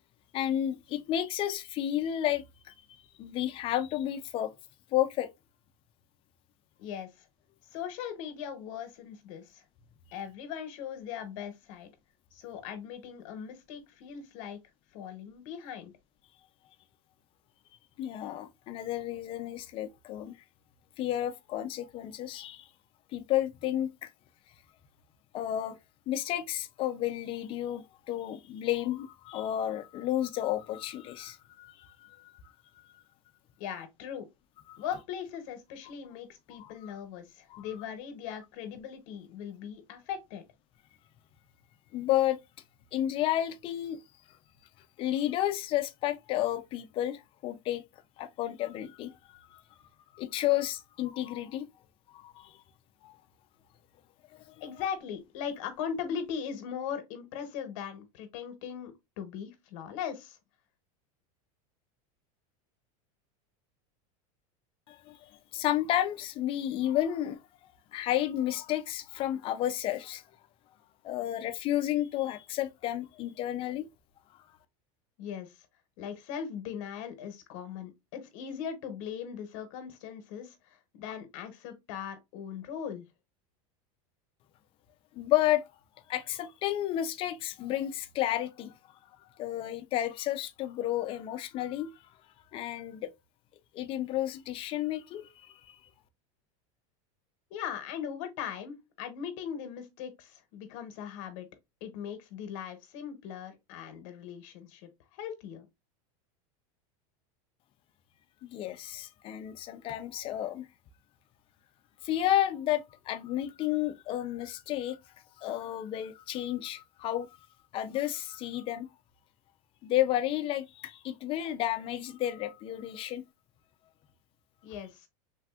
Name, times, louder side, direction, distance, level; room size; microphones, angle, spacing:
voice 1, 0.3-2.7 3.2-4.5 4.9-5.3 18.0-20.4 21.0-22.7 23.1-24.1 25.3-25.8 26.1-32.3 34.7-34.8 36.6-36.9 37.5-37.6 41.9-42.4 42.9-44.0 45.0-47.8 48.2-49.6 50.1-51.7 52.1-52.6 53.0-53.2 54.3-54.6 64.9-67.4 67.9-70.2 71.0-73.9 85.1-85.6 86.1-88.7 89.4-91.9 92.5-93.1 93.7-95.8 108.4-110.7 112.0-115.0 115.4-117.3 117.7-118.9 119.8-123.2, left 12 dB, 30° left, 0.3 m, -32 dB
voice 2, 6.8-7.3 7.7-9.6 10.1-11.9 12.3-14.6 14.9-15.9 33.6-34.3 34.8-40.4 54.6-60.4 75.2-75.7 76.0-83.0 97.5-101.5 101.8-105.7 124.6-125.1, left 8 dB, 60° left, 0.8 m, -39 dB
3.4 x 2.5 x 2.2 m
supercardioid pair, 150°, 18 cm